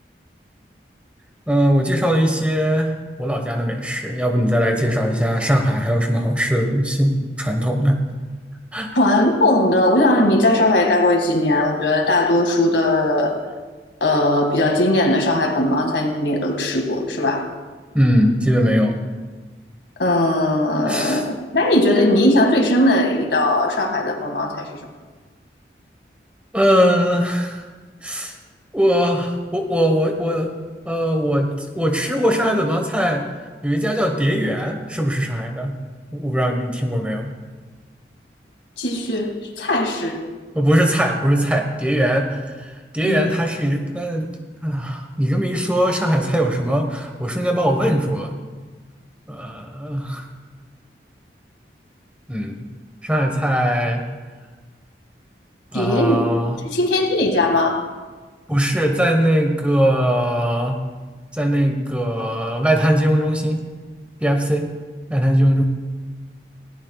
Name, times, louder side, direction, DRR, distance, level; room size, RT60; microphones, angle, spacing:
voice 1, 1.5-8.0 8.7-8.9 17.9-19.0 20.9-21.2 26.5-27.6 28.0-28.3 28.7-30.5 30.8-33.2 33.6-35.8 36.1-37.3 40.5-44.3 44.6-48.4 49.3-50.3 52.3-52.7 53.0-54.1 55.7-56.6 58.5-60.8 61.3-63.6 64.2-64.7 65.1-65.6, equal, 5° right, 3 dB, 1.2 m, -20 dB
voice 2, 8.9-13.4 14.0-17.5 20.0-24.8 38.8-40.2 43.0-43.3 55.7-56.2 56.6-57.8, left 1 dB, 85° left, 3 dB, 2.1 m, -19 dB
18.5 x 16.5 x 2.4 m, 1.4 s
head